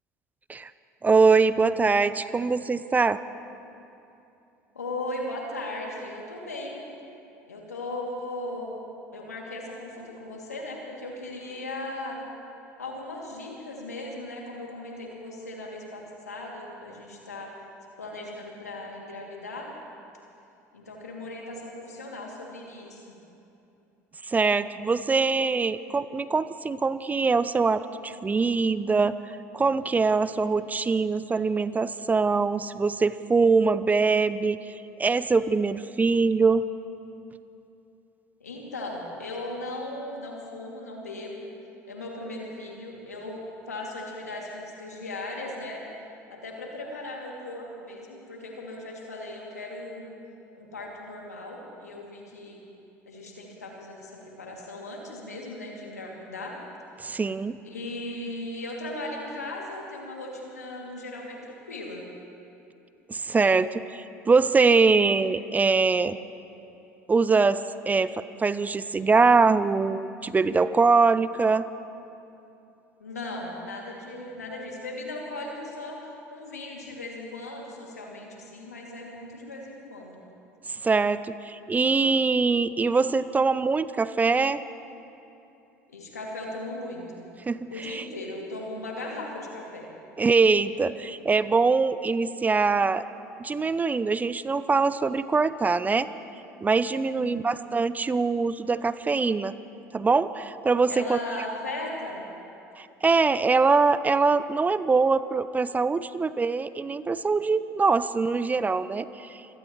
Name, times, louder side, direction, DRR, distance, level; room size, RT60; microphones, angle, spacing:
voice 1, 1.0-3.2 24.2-36.6 57.0-57.6 63.1-66.2 67.1-71.7 80.7-84.6 87.5-88.0 90.2-93.0 93.4-96.1 96.6-99.5 99.9-101.2 102.8-109.5, right 4 dB, 20° right, 15 dB, 0.5 m, -23 dB
voice 2, 4.7-6.8 7.5-8.7 9.1-12.2 12.8-17.5 18.0-19.7 20.7-23.2 38.4-41.5 41.9-45.8 46.3-50.1 50.5-52.6 53.1-56.6 57.6-62.0 73.0-76.0 76.3-80.2 85.9-87.3 87.7-89.9 97.1-97.6 100.9-102.2, left 2 dB, 90° left, -1 dB, 2.5 m, -37 dB
26.0 x 17.0 x 3.1 m, 2.8 s
figure-of-eight pair, 70°, 8 cm